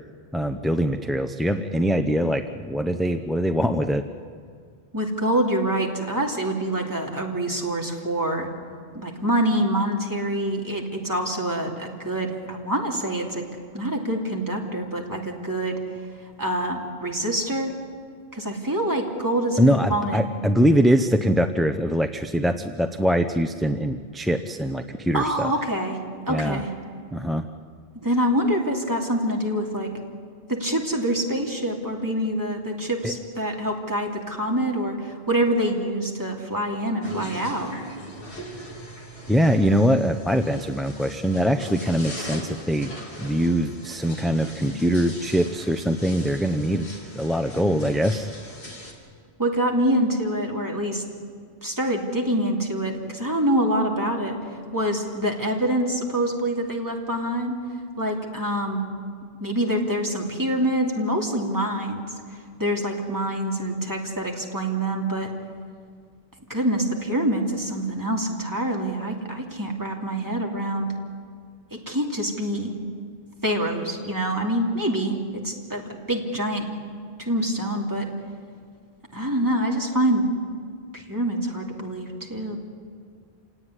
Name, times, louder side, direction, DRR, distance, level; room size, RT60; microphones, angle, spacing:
voice 1, 0.3-4.0 19.6-25.5 26.3-26.6 27.1-27.4 33.0-33.1 39.3-42.9 43.2-46.9 47.1-48.3, equal, ahead, 6 dB, 0.6 m, -23 dB
voice 2, 4.9-8.5 8.9-13.4 13.7-15.8 16.4-17.7 18.3-20.2 25.1-26.0 26.3-26.7 27.9-29.9 30.5-37.7 49.4-51.0 51.6-54.4 54.7-57.6 58.0-58.8 59.4-62.1 62.6-65.3 66.5-70.9 71.7-72.7 73.4-76.6 77.2-78.1 79.1-80.2 80.9-82.6, right 1 dB, 15° right, 0 dB, 2.9 m, -25 dB
sound 1, 37.0-48.9, left 1 dB, 75° left, 3.6 m, -40 dB
28.0 x 17.5 x 9.9 m, 2.1 s
omnidirectional pair, 1.1 m